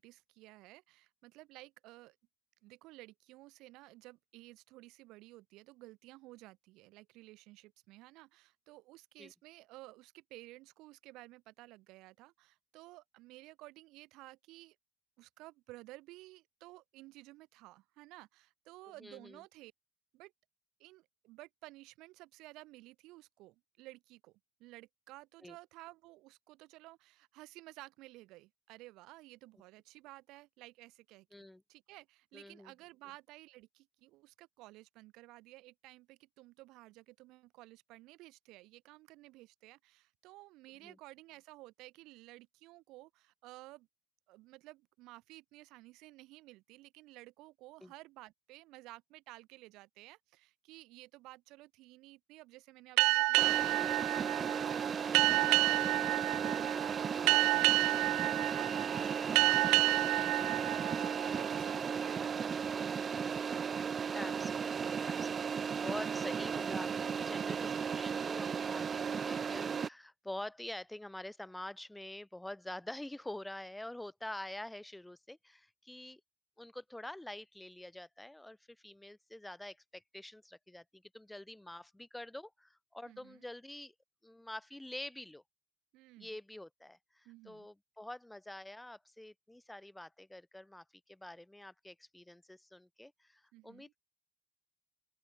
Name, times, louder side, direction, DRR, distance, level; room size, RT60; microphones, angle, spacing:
voice 1, 0.0-2.2 2.6-14.7 15.2-19.7 20.1-20.3 20.8-43.9 44.3-62.8 83.0-83.4 85.9-86.4 87.2-87.7 93.5-93.9, right 20 dB, 70° right, 3.5 m, -55 dB
voice 2, 18.9-19.4 25.4-25.6 31.3-31.6 32.3-32.7 40.8-41.0 47.8-47.9 64.1-76.2 76.6-83.9 84.2-85.4 86.2-94.0, left 1 dB, 5° left, 6.9 m, -47 dB
sound 1, 53.0-62.1, right 26 dB, 85° right, 0.6 m, -30 dB
sound 2, 53.4-69.9, right 6 dB, 25° right, 0.7 m, -35 dB
open air
cardioid pair, 160°, 0 cm